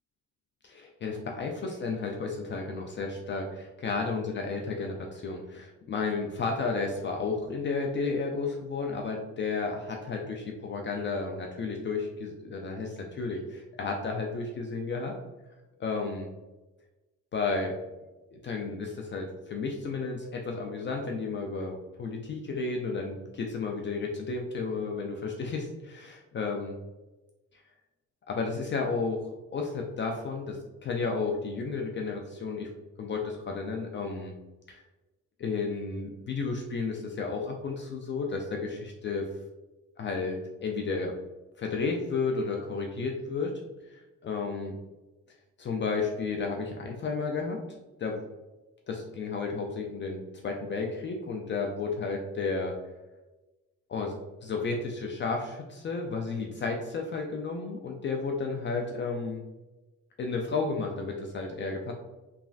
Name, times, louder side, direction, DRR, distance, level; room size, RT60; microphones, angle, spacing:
voice 1, 0.6-15.1 15.8-16.3 17.3-17.7 18.3-26.7 27.5-27.6 28.3-32.7 33.0-34.3 34.7-34.8 35.4-39.3 40.0-41.1 41.6-43.5 43.9-44.0 44.2-44.8 45.6-48.2 48.9-52.7 53.9-54.1 54.4-59.4 60.2-61.9, left 4 dB, 40° left, 2 dB, 0.4 m, -32 dB
3.2 x 2.3 x 2.4 m, 1.1 s
cardioid pair, 90°, 30 cm